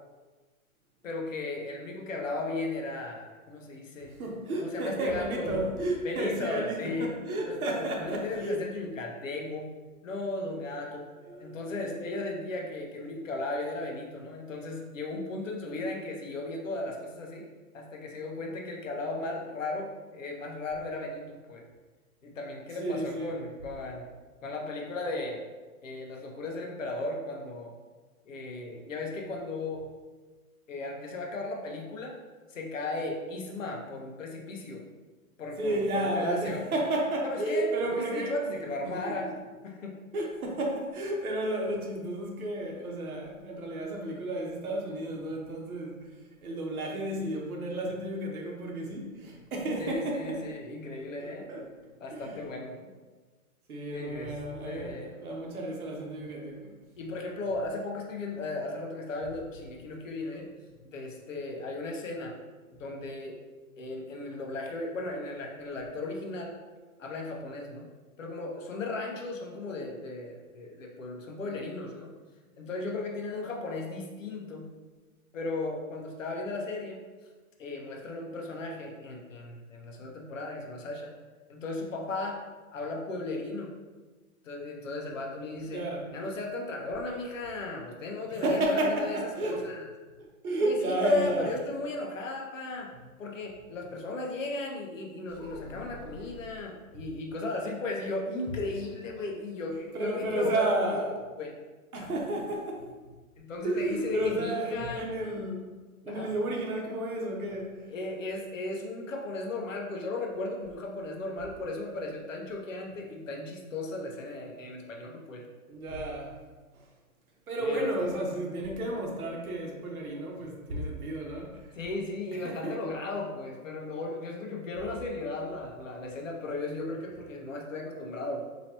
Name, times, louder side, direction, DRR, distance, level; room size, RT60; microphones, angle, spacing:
voice 1, 1.0-4.1 4.5-5.6 6.0-7.1 7.5-9.7 10.0-11.0 11.4-17.5 17.7-21.6 22.2-24.0 24.4-25.4 25.8-27.7 28.3-29.8 30.7-32.1 32.5-34.8 35.4-36.6 37.2-39.3 39.6-39.9 49.8-51.6 52.0-52.9 53.9-54.3 54.6-55.1 57.0-60.5 60.8-62.3 62.7-63.4 63.8-66.6 67.0-67.9 68.2-72.1 72.6-74.7 75.3-77.0 77.6-81.1 81.5-82.4 82.7-83.7 84.4-85.8 86.1-89.8 90.6-92.9 93.2-101.5 102.0-102.1 103.4-105.1 106.0-106.3 107.9-115.5 117.6-117.9 121.7-128.4, left 2 dB, 60° left, 0 dB, 0.8 m, -36 dB
voice 2, 4.2-8.6 11.3-12.0 22.8-23.3 35.6-38.3 38.8-39.1 40.1-46.1 46.4-50.4 51.2-51.6 52.1-52.4 53.7-56.7 85.7-86.0 88.3-89.6 90.4-91.5 100.0-101.1 101.9-102.9 103.6-105.6 106.1-107.9 115.7-116.4 117.5-121.6 122.4-122.7, right 1 dB, 75° right, 0 dB, 1.1 m, -32 dB
sound 1, 95.3-96.7 98.4-99.4 99.7-99.8 100.2-100.4, left 3 dB, 75° left, 1.3 m, -47 dB
4.2 x 2.9 x 2.8 m, 1.3 s
hypercardioid pair, 175°, 44 cm